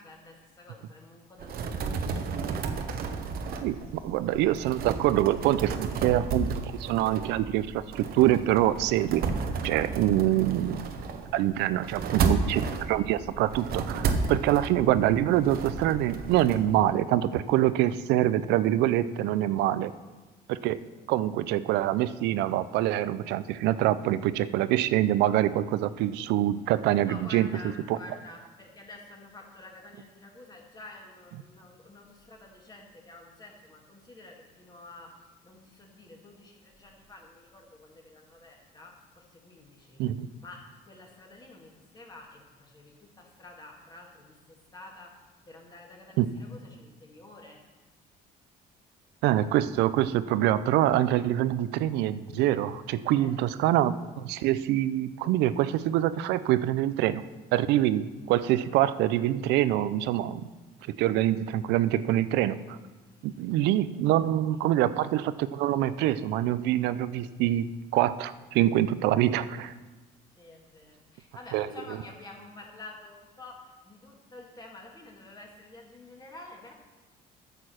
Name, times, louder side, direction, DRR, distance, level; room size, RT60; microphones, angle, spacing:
voice 1, 0.0-2.9 3.7-3.9 11.4-12.2 27.1-35.1 35.4-40.0 40.4-40.6 40.8-47.6 53.1-53.4 63.1-63.5 64.5-64.7 70.4-76.7, left 2 dB, 25° left, 0 dB, 2.0 m, -49 dB
sound 1, 1.4-16.8, right 4 dB, 65° right, 1.0 m, -32 dB
voice 2, 3.6-9.2 9.6-10.8 11.3-19.9 20.5-20.8 21.1-27.5 27.9-28.0 40.0-40.3 46.2-46.3 49.2-57.2 57.5-60.4 60.9-62.8 63.2-69.7 71.5-71.7, right 13 dB, 90° right, 15 dB, 0.4 m, -25 dB
8.5 x 6.8 x 6.2 m, 1.2 s
cardioid pair, 110°, 17 cm